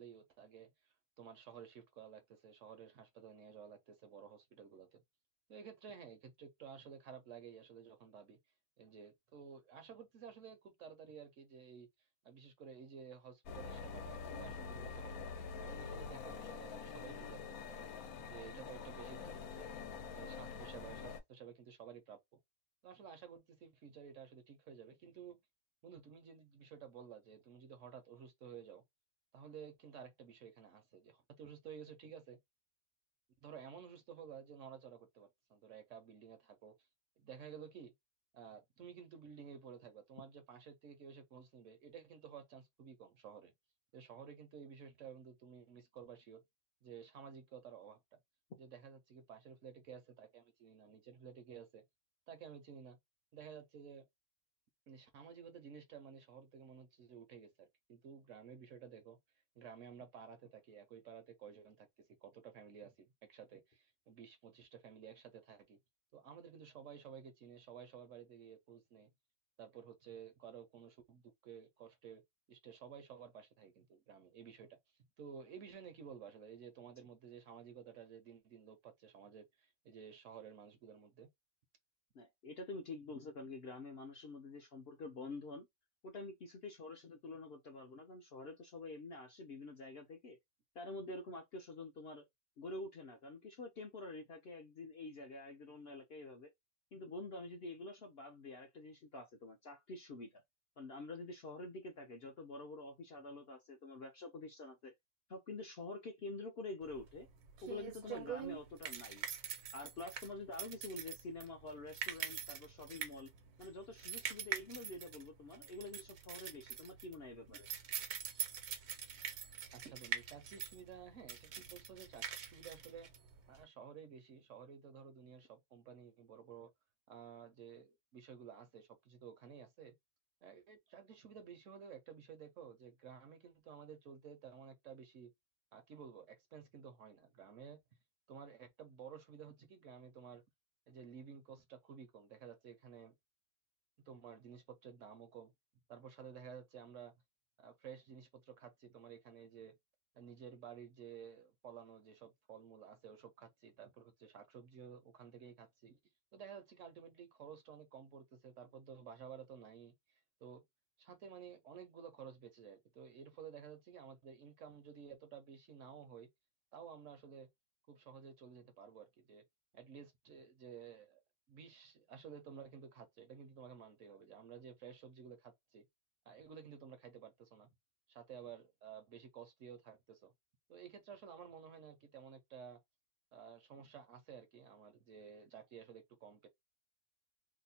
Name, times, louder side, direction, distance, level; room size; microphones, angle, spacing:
voice 1, 0.0-5.0 5.5-8.4 8.8-11.9 12.2-15.2 15.6-17.9 18.3-19.7 20.1-22.2 22.8-25.4 25.8-28.8 29.3-32.4 33.4-36.7 37.2-37.9 38.3-43.5 43.9-46.4 46.8-48.0 48.6-51.8 52.3-53.0 53.3-54.1 54.9-59.2 59.6-61.9 62.2-65.8 66.1-69.1 69.6-72.2 72.5-74.8 75.2-81.3 119.7-123.1 123.5-126.7 127.1-129.9 130.4-135.3 135.7-137.8 138.3-140.4 140.9-143.1 144.1-145.5 145.9-147.1 147.6-149.7 150.1-156.0 156.3-159.9 160.4-160.6 161.0-166.3 166.7-167.5 167.9-169.4 169.7-171.2 171.5-175.8 176.3-177.7 178.1-180.3 180.7-182.8 183.3-186.5, right 7 dB, 65° right, 0.9 m, -53 dB
sound 1, 13.5-21.2, left 5 dB, 75° left, 1.0 m, -46 dB
voice 2, 82.1-85.7 86.0-90.4 90.7-92.2 92.6-96.5 96.9-100.4 100.8-104.9 105.3-107.3 107.6-109.3 109.7-113.3 113.6-117.7, left 2 dB, 55° left, 0.7 m, -48 dB
sound 2, 106.9-123.6, right 9 dB, 80° right, 1.2 m, -44 dB
2.8 x 2.1 x 4.1 m
omnidirectional pair, 1.6 m